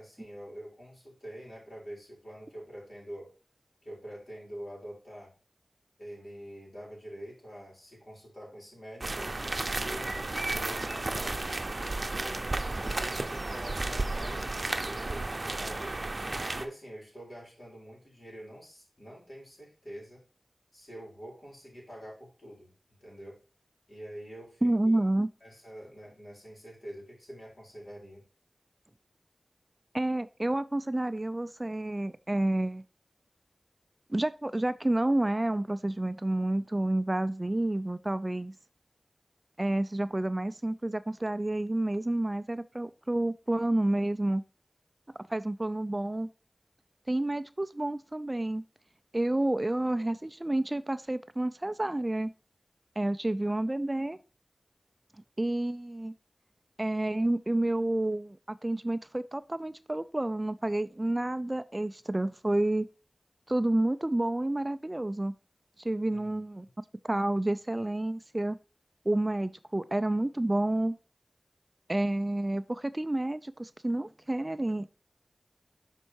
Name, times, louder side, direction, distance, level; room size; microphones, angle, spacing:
voice 1, 0.0-3.3 3.8-5.3 6.0-9.3 9.8-11.5 12.0-16.0 16.6-20.2 20.7-22.7 23.0-23.4 23.9-25.0 25.4-28.3 66.1-66.3, equal, 55° left, 4.2 m, -46 dB
sound 1, 9.0-16.7, right 2 dB, 50° right, 0.7 m, -33 dB
voice 2, 24.6-25.3 29.9-32.8 34.1-38.5 39.6-44.4 45.3-46.3 47.1-48.6 49.1-52.3 53.0-54.2 55.4-56.1 56.8-62.9 63.5-65.3 65.8-66.7 67.0-68.6 69.1-71.0 71.9-74.9, right 1 dB, 30° right, 0.3 m, -29 dB
6.2 x 4.5 x 4.5 m
cardioid pair, 40°, 0 cm